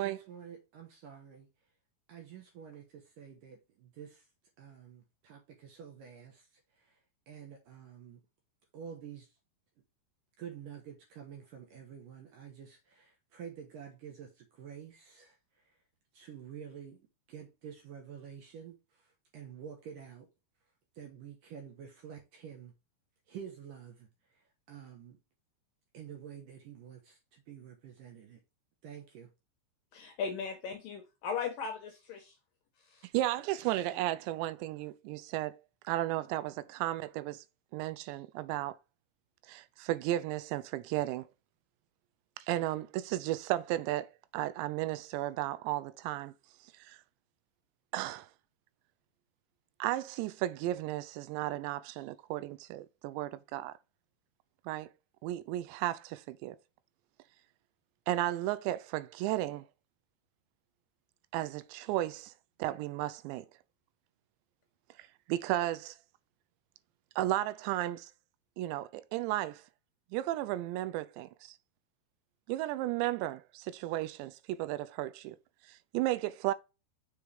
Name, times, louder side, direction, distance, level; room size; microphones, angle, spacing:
voice 1, 0.0-1.5 2.1-4.3 4.6-7.0 7.3-8.2 8.7-9.4 10.4-15.8 16.1-20.3 21.0-22.7 23.3-25.2 25.9-28.4 28.8-29.3, right 8 dB, 70° right, 2.1 m, -49 dB
voice 2, 29.9-32.3 32.9-33.1, left 6 dB, 70° left, 2.2 m, -37 dB
voice 3, 33.1-37.4 37.7-38.8 39.5-41.3 42.5-46.3 46.8-47.0 47.9-48.3 49.8-53.7 54.7-54.9 55.2-56.6 58.1-59.7 61.3-62.3 62.6-63.5 65.0-66.0 67.2-68.1 68.6-69.6 70.1-71.6 72.5-75.4 75.7-76.5, right 15 dB, 90° right, 2.8 m, -34 dB
6.9 x 4.5 x 3.3 m
omnidirectional pair, 5.0 m